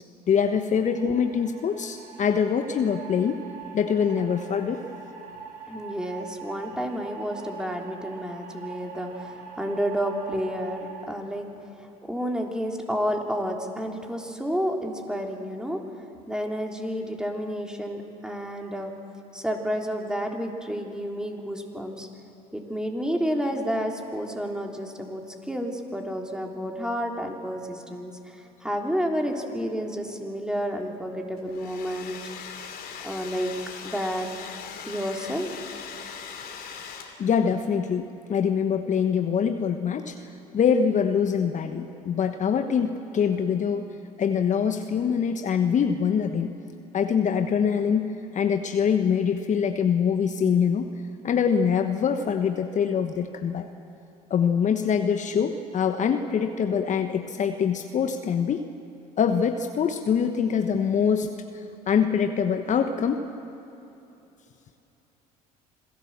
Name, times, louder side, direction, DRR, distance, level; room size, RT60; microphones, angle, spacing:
voice 1, 0.3-3.4 3.7-4.8 37.2-43.9 44.2-46.5 46.9-50.9 51.2-53.7 54.3-58.7 59.2-63.2, left 7 dB, 40° left, 7 dB, 1.2 m, -24 dB
sound 1, 0.8-11.1, right 6 dB, 60° right, 4.0 m, -43 dB
voice 2, 5.7-11.5 12.1-15.8 16.3-18.9 19.3-22.1 22.5-32.2 33.0-33.5 33.8-34.3 34.9-35.6, equal, 5° right, 1 dB, 3.4 m, -30 dB
Domestic sounds home sounds, 31.4-37.4, left 7 dB, 55° left, 2.9 m, -40 dB
26.5 x 16.5 x 7.5 m, 2.9 s
hypercardioid pair, 70°, 18 cm